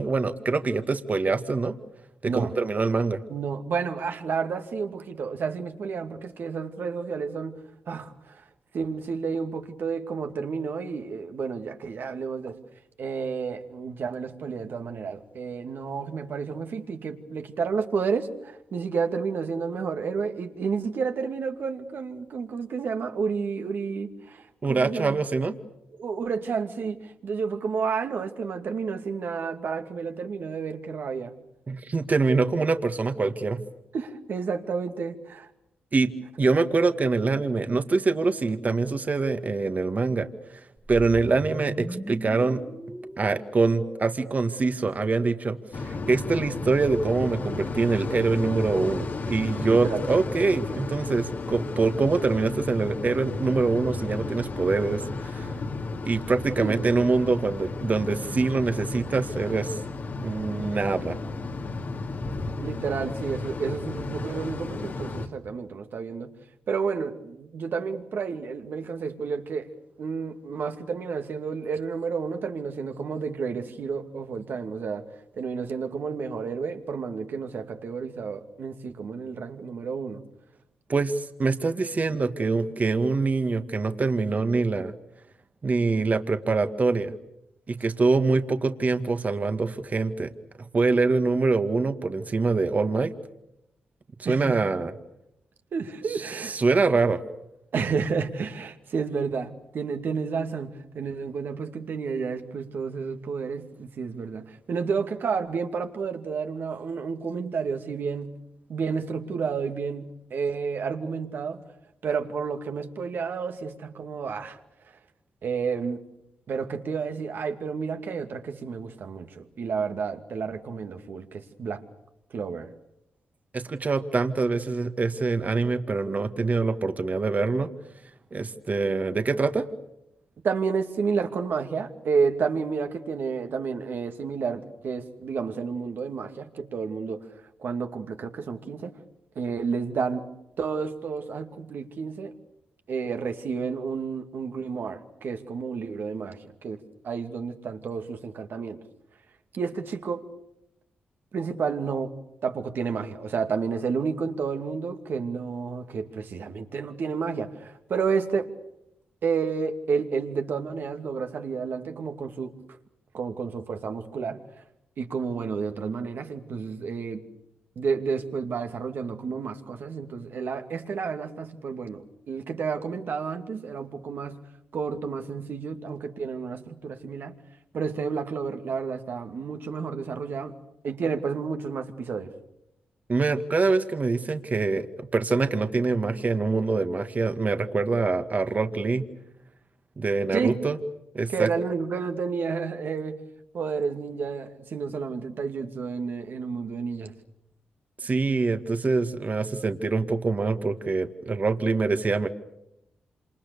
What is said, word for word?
Bueno, creo que ya te spoileaste, ¿no? De cómo No, terminó el manga. no. Bueno, ah, la verdad sí, un poquito. O sea, sí me spoilearon porque es que esas redes sociales son... ah, sí, sí leí un poquito de cómo terminó y eh, bueno, ya que ya hablemos de eso. eh, ya me lo spoileé de todas maneras. Eh, no, me pareció muy ficti que le quitaron los poderes, ni siquiera terminó siendo el mejor héroe y, y ni siquiera terminó con, con, con, ¿cómo es que se llama? Uri, Uri, ¿cómo se Uracha, llama? algo así, ¿no? U- Urachan, sí. Entonces yo fue como, ah, no, este man terminó sin nada, para que me lo terminó de ver, qué rabia. Terminó como una persona cualquiera. Exactamente. Y yo me acuerdo que en el anime, no estoy seguro si también sucede en el manga, pero en el anime explicaron ah, con, así conciso, habían dicho, esta es la historia de cómo me convertí en el héroe número uno. Y yo, ok, entonces, co- ¿por cómo terminaste en el héroe número uno si ya no tienes poderes? Y prácticamente en un mundo cuando- donde sí lo necesitas, eres nada. Literal, sí, eso, eso sí es un poco lógico porque pues, exactamente uno está viendo. Pero bueno, yo también por ahí el- me alcancé a spoiler que mm, más que terminar siendo el héroe número uno, terminó siendo como the greatest hero of all time. O sea, terminó siendo como el mejor héroe, por más de que no sea categorizado en sí como en el rank número uno. Pues me estás diciendo que un, que un niño que no terminó ni la, ni la preparatoria y que estuvo muy poco tiempo salvando su gente fue el héroe número uno por encima de All Might. Suena, suena raro. Sí, es verdad, tiene, tienes razón, teniendo en cuenta pues que tenía ya después todos esos poderes, sí es verdad. Pero tengo que acabar bien para poderte dar una, un, un comentario así bien, bien estructurado y bien eh, argumentado, pero por lo que me he spoileado sí está como, ah, em, pero qué te iba a decir, ay, pero mira que hay otra que sí me gusta mucho y la verdad te la recomiendo full, que es Black Clover. He escuchado tantas veces e- ese anime, pero no he tenido la oportunidad de verlo. Este, ¿de qué trata? También es similar con magia, eh, también mira que tiene también eh, similar, que es, digamos, en un mundo de magia, que todo el mundo cuando cumple, creo que son quince eh, les dan, todos, todos al cumplir quince eh, reciben un, un grimoire, que es como un libro de magia, que ahí es donde están todos sus encantamientos. Y este chico principal no, tampoco tiene magia. O sea, también es el único en todo el mundo que no, que precisamente no tiene magia. Pero este, eh, él, él de todas maneras logra salir adelante como con su, con, con su fuerza muscular y como, bueno, de otras maneras. Entonces, eh, de- después va desarrollando como más cosas. Entonces, el a- este la verdad está súper bueno. El que te había comentado antes era un poco más corto, más sencillo, aunque tienen una estructura similar. Pero este de Black Clover, la verdad, está mucho mejor desarrollado y tiene pues muchos más episodios. Me- cada vez que me dicen que persona que no tiene magia en un mundo de magia, me recuerda a, a Rock Lee de Sí, Naruto. que era el Exacto. único que no tenía eh, poderes ninja, sino solamente taijutsu en, eh, en un mundo de ninjas. Sí, entonces me hace sentir un poco mal porque Rock Lee merecía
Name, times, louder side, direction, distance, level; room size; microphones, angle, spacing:
voice 1, 0.0-1.8 2.2-3.2 24.6-25.5 31.7-33.6 35.9-36.1 36.4-40.3 40.9-42.6 43.2-55.5 56.0-59.8 60.2-61.2 80.9-84.9 85.6-87.1 87.7-90.3 90.7-93.1 94.2-94.9 96.1-97.2 123.5-127.7 128.3-129.7 183.1-189.0 190.0-190.8 191.1-191.5 198.0-202.3, right 3 dB, 45° right, 2.1 m, -24 dB
voice 2, 3.3-7.6 7.9-8.4 8.7-12.6 13.0-25.2 25.9-31.3 33.9-35.5 49.7-50.0 56.6-56.8 62.6-66.3 66.7-69.7 70.0-75.1 75.4-80.2 94.2-94.6 95.7-96.6 97.7-108.4 108.7-111.6 112.0-114.6 114.9-115.0 115.4-116.0 116.5-121.8 122.3-122.7 130.4-137.2 137.6-138.9 139.4-140.2 140.6-142.3 142.9-148.8 149.5-150.2 151.3-152.1 152.4-158.5 159.2-162.5 163.1-164.4 165.0-167.2 167.8-174.4 174.7-177.3 177.7-180.5 180.8-182.3 190.3-190.6 191.3-193.2 193.5-197.1, right 5 dB, 70° right, 2.5 m, -31 dB
sound 1, 40.8-45.1, right 1 dB, 15° right, 2.1 m, -39 dB
sound 2, 45.7-65.3, left 3 dB, 60° left, 2.6 m, -33 dB
27.5 x 27.5 x 7.0 m
supercardioid pair, 50°, 4 cm